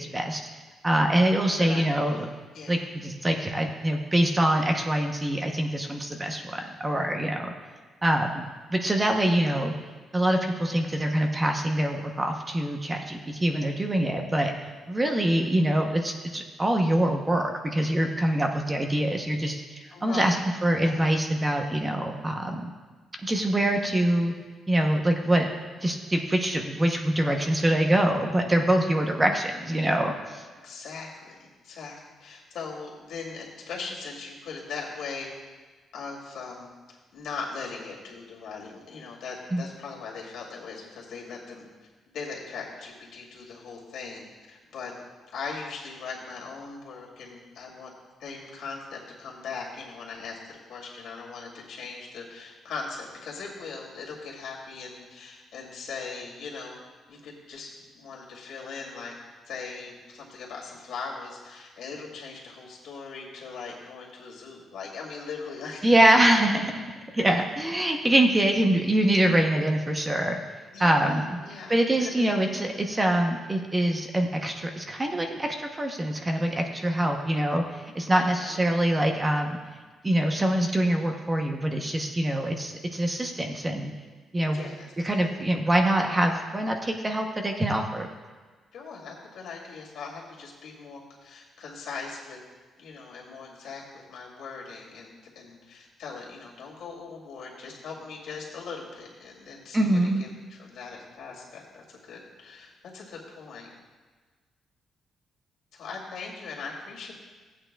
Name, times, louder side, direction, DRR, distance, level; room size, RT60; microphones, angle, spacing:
voice 1, 0.8-2.2 2.7-7.5 8.0-8.4 8.7-9.7 10.1-14.5 14.9-20.4 20.6-22.7 23.2-24.3 24.7-25.5 25.8-30.4 39.5-39.6 65.8-66.8 67.1-70.4 70.8-71.4 71.7-79.6 80.0-83.9 84.3-84.6 85.0-88.1 99.7-100.3, right 1 dB, 15° right, 3 dB, 0.7 m, -24 dB
voice 2, 1.6-2.3 2.5-2.9 15.0-15.4 19.9-20.5 20.8-21.0 30.6-31.4 31.6-35.3 35.9-41.6 42.1-44.9 45.3-47.9 48.2-56.8 57.1-59.1 59.5-65.9 67.2-67.3 70.7-72.3 78.1-78.7 84.4-84.9 88.7-92.4 92.8-103.7 105.7-107.1, left 4 dB, 70° left, -3 dB, 2.3 m, -40 dB
15.5 x 8.6 x 2.3 m, 1.4 s
cardioid pair, 150°, 0 cm